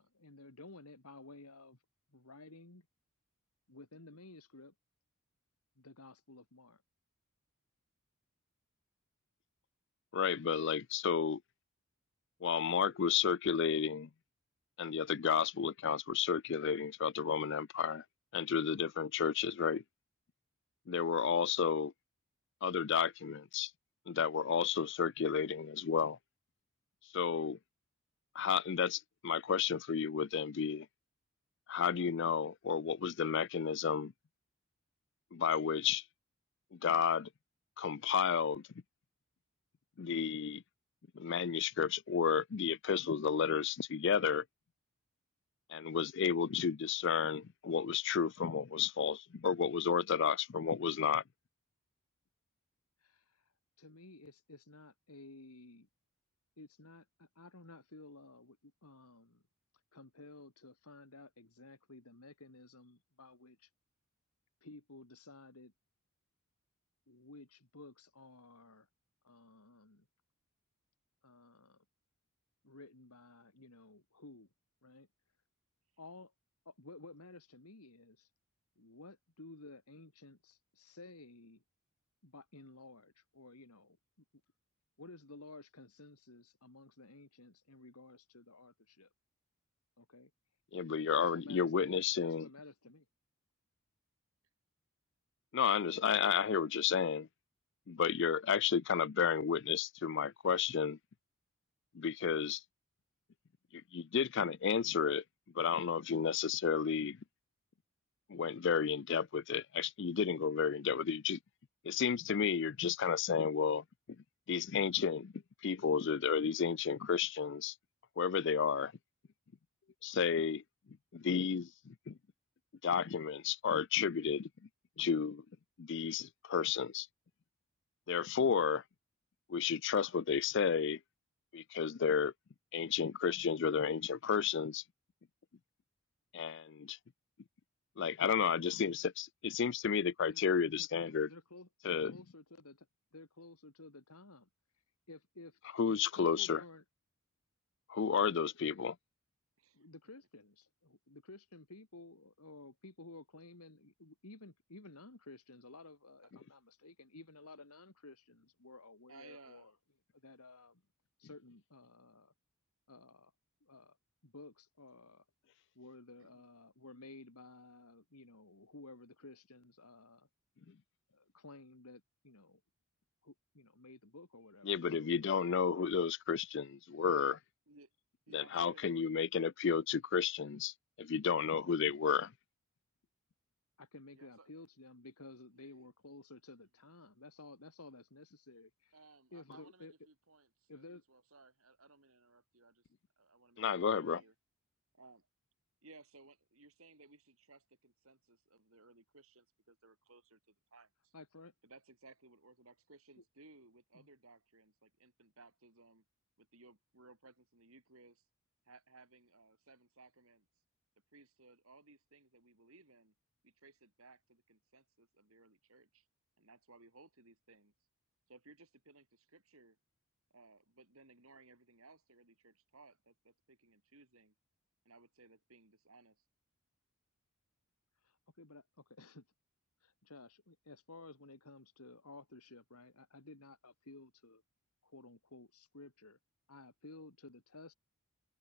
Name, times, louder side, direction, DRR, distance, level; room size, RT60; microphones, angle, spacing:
voice 1, 0.0-1.8 2.1-2.9 3.7-4.7 5.8-6.8 53.0-53.4 53.8-55.9 56.6-59.4 59.9-63.7 64.6-65.7 67.1-68.9 69.2-70.1 71.2-71.8 72.6-74.5 74.8-75.1 76.0-76.3 76.7-78.3 78.8-81.6 82.2-84.0 85.0-89.1 90.0-90.3 91.1-93.1 140.3-142.9 143.1-144.5 145.1-145.6 145.8-146.8 149.7-159.7 160.1-160.8 161.2-162.3 162.9-163.3 163.6-164.0 164.2-165.2 165.7-170.3 171.1-172.6 173.2-175.1 183.8-188.9 189.3-189.9 190.7-191.0 201.1-201.5 203.2-203.3 203.9-204.1 228.4-229.3 229.8-234.4 234.8-236.2 236.5-237.7, left 2 dB, 90° left, 2.5 m, -54 dB
voice 2, 10.1-11.4 12.4-14.1 14.8-18.0 18.3-19.8 20.9-21.9 22.6-23.7 24.1-26.2 27.1-27.6 28.4-30.9 31.7-34.1 35.3-36.0 36.7-37.3 37.8-38.6 40.0-40.6 41.1-44.4 45.7-51.2 90.7-92.5 95.5-97.3 97.9-101.0 101.9-102.6 103.7-105.2 105.5-107.2 108.3-111.4 111.8-113.8 114.5-117.7 118.2-118.9 120.0-120.6 121.1-122.2 122.8-124.5 125.0-125.4 125.8-127.1 128.1-128.8 129.5-131.0 131.5-132.3 132.7-134.8 136.3-137.0 138.0-141.3 141.8-142.1 145.8-146.6 147.9-149.0 174.6-177.4 178.3-180.7 181.0-182.3 193.6-194.2, left 7 dB, 55° left, 0.4 m, -32 dB
voice 3, 159.1-159.7 166.2-166.4 177.7-177.9 178.3-179.0 184.1-184.5 185.5-185.9 188.9-192.8 193.2-193.6 193.9-194.3 194.9-195.3 195.8-201.1 201.6-206.0 206.4-208.2 208.7-210.5 211.1-213.1 213.4-216.1 216.4-217.7 218.3-219.8 220.3-224.3 224.9-226.2, right 3 dB, 70° right, 5.5 m, -61 dB
open air
head